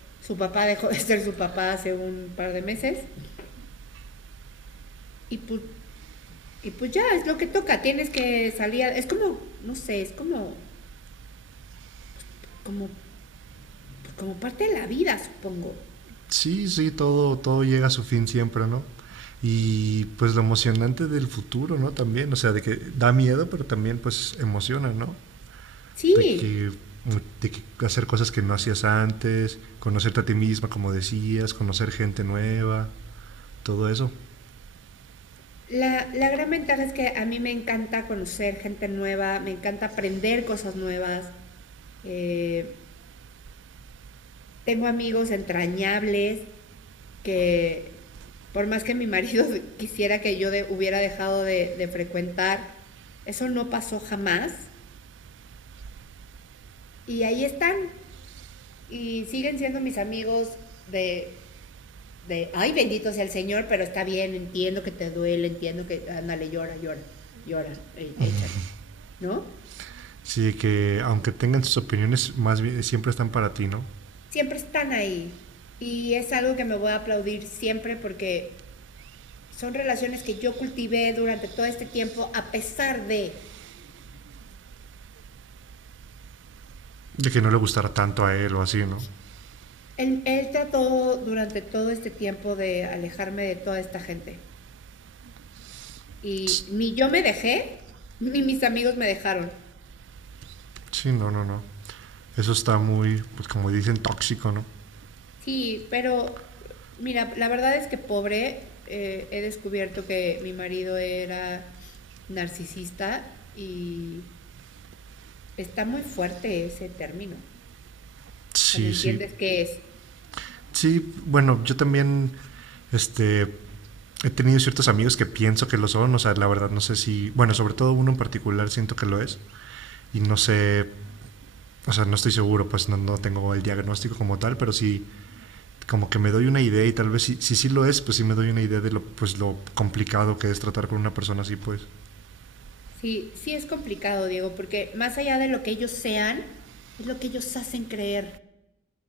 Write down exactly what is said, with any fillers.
Su papá dejó de ser su papá hace un par de meses. Y pues, y pues ya, es lo que toca. Tienes que salir, es como, no sé, es como, como, como parte de la vida, supongo. Sí, sí, todo, todo llega a su fin siempre, ¿no? Y pues lo emocionante del futuro, ¿no? También, o sea, de que da miedo, pero también pues emociona, ¿no? Sí. De que, de que hacer cosas que no hacías antes, conocerte a ti misma, como decías, conocer gente nueva, todo eso. La, la gran ventaja es que a mí me encanta conocer gente nueva, me encanta aprender cosas nuevas. Eh, tengo amigos entrañables que, por más que mi marido quisiera que yo de, hubiera dejado de, de frecuentar, eso no pasó jamás. Y ahí están. Y siguen siendo mis amigos de... de, ay, bendito sea el Señor, pero está bien, entiendo que te duele, entiendo que, ándale, llora, llora, llora, échale, ¿no? Sí, que aunque tengan sus opiniones, más bien siempre están para ti, ¿no? Siempre están ahí, y es algo que me voy a aplaudir siempre porque son relaciones que yo cultivé durante todo este tiempo a pesar de... De que no le gustara tanto a él o así, ¿no? Él, él trató durante todo este tiempo de alejarme de toda esta gente. Y ni yo me dejé, ni mis amigos me dejaron. Sí, no, no, no. Eso está muy, pues como dicen, tóxico, ¿no? Sí, pero mira, la verdad es que pobre, eh, he descubierto que mi marido era narcisista y está muy fuerte ese término. Sí, ¿entiendes sí. qué es? Sí, bueno, yo también este, he tenido ciertos amigos que pienso que lo son, o sea, la verdad no sé si, bueno, sobre todo uno en particular siento que lo es, y no sé, o sea, no estoy seguro, pues no, no tengo el diagnóstico como tal, pero sí, como que me doy una idea, y tal vez si sí si, si lo es, pues sí me doy una idea de lo, pues, lo complicado que es tratar con una persona así, pues. Sí, sí es complicado, Diego, porque más allá de lo que ellos sean, es lo que ellos hacen creer.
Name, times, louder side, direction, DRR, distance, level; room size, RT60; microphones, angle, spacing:
voice 1, 0.2-3.5 5.3-5.6 6.6-10.6 12.6-12.9 13.9-15.8 26.0-26.5 35.7-41.3 42.0-42.7 44.7-46.4 47.2-47.8 48.5-52.7 53.3-54.7 57.1-57.9 58.9-60.6 60.9-61.3 62.2-67.0 67.5-68.5 69.2-69.5 74.3-75.3 75.8-78.5 79.6-83.4 89.0-89.1 90.0-94.4 96.2-97.7 98.2-99.6 105.4-106.4 107.0-108.6 108.9-111.9 112.3-113.3 113.5-114.3 115.6-117.4 118.7-119.8 143.0-146.5 147.0-148.3, left 2 dB, 40° left, 12 dB, 0.7 m, -27 dB
voice 2, 16.3-18.8 19.4-25.1 26.4-26.7 27.1-27.2 27.8-29.5 29.9-32.9 33.7-34.1 68.2-68.6 70.3-73.8 87.2-89.0 96.5-96.6 100.9-101.6 102.4-104.6 118.5-119.2 120.4-120.5 120.7-122.3 122.9-123.5 124.2-129.3 130.1-130.9 131.9-135.0 135.9-141.8, right 7 dB, 70° right, 18 dB, 0.4 m, -23 dB
18.0 x 9.8 x 5.2 m, 0.90 s
head